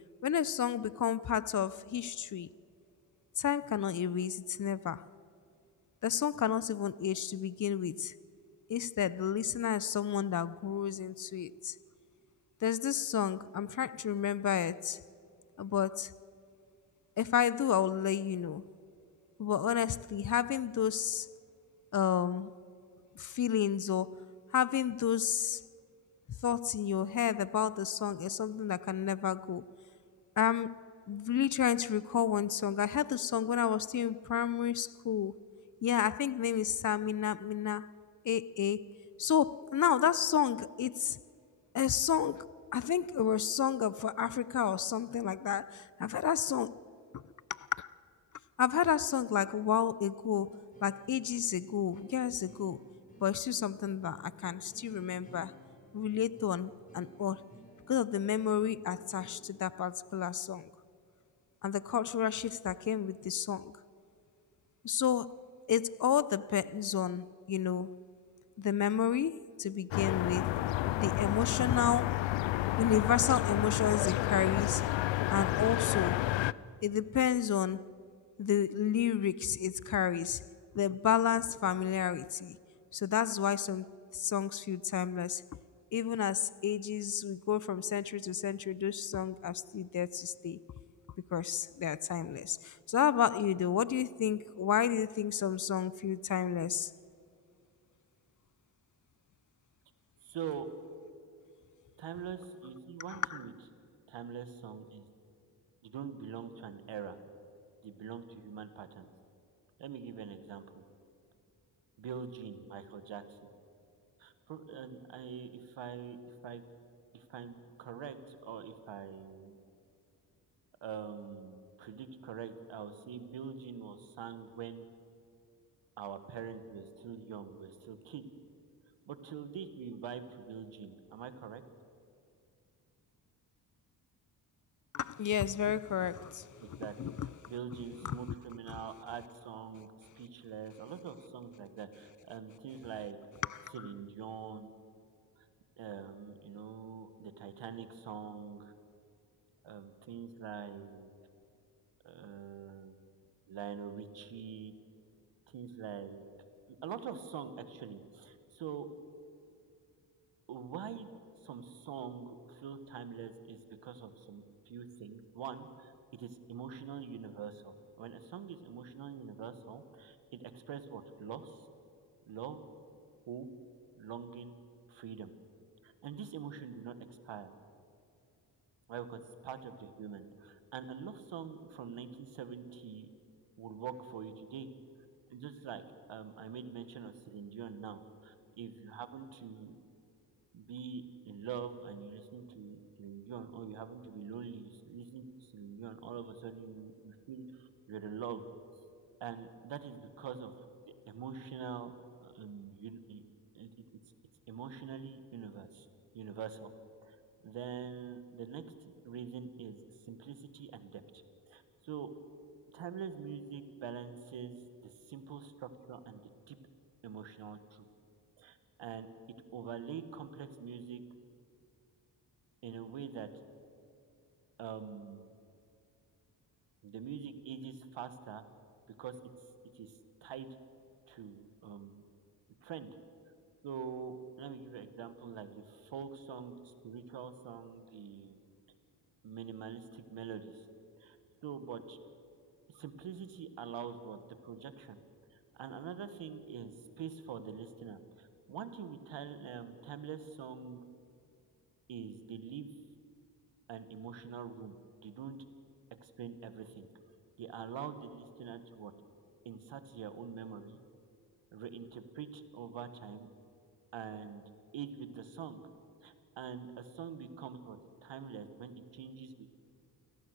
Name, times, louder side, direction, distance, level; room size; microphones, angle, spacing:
voice 1, 0.2-2.5 3.4-5.1 6.0-8.1 8.7-11.7 12.6-15.0 15.6-16.1 17.2-18.6 19.4-21.3 21.9-22.5 23.1-24.2 24.5-25.6 26.4-29.7 30.4-35.4 35.8-37.9 38.2-38.9 39.2-41.2 41.7-46.8 47.5-47.9 48.6-52.8 53.2-55.5 55.9-57.5 57.9-60.7 61.6-63.7 64.8-65.4 65.7-68.0 68.6-70.6 71.0-72.2 72.8-74.8 75.3-76.2 76.8-77.9 78.4-80.4 80.7-82.6 82.9-85.4 85.9-90.6 91.3-96.9 103.3-103.4 134.9-136.5 137.0-137.3 138.0-138.2 143.5-143.6, left 9 dB, 45° left, 0.7 m, -31 dB
sound 1, 50.3-59.4, left 1 dB, 15° left, 5.8 m, -57 dB
sound 2, 69.9-76.5, left 16 dB, 80° left, 0.6 m, -31 dB
voice 2, 100.2-100.7 102.0-103.5 104.1-105.1 105.8-107.2 107.8-109.1 109.8-110.8 112.0-113.4 114.2-116.2 116.4-116.6 117.1-119.6 120.8-124.9 126.0-128.3 129.1-131.6 136.6-139.9 140.1-143.2 143.7-144.7 145.8-148.7 149.6-151.1 152.0-152.9 153.5-154.7 155.5-156.2 156.8-158.9 160.5-161.1 161.4-171.7 172.3-172.6 173.3-173.5 173.9-174.5 174.9-175.3 175.8-177.5 178.9-183.1 183.6-184.7 185.3-185.8 186.1-189.8 190.5-198.4 199.2-201.9 202.2-203.2 203.5-203.8 204.5-205.9 206.1-206.7 207.0-207.2 207.4-209.8 210.1-212.1 212.7-216.2 216.5-216.6 217.0-217.9 218.4-219.1 219.5-221.0 222.6-223.3 224.6-225.4 226.8-228.4 229.0-229.2 229.7-229.9 230.2-230.5 231.1-232.0 232.6-232.9 233.6-238.4 239.2-240.6 241.0-241.2 241.4-242.0 242.7-245.0 245.5-250.8 251.9-252.7 253.7-254.7 255.0-255.4 256.0-256.9 257.4-258.9 259.4-260.8 261.5-263.3 263.9-264.4 264.7-265.6 266.0-269.6, right 7 dB, 75° right, 1.7 m, -45 dB
29.0 x 18.0 x 6.6 m
cardioid pair, 60°, 44 cm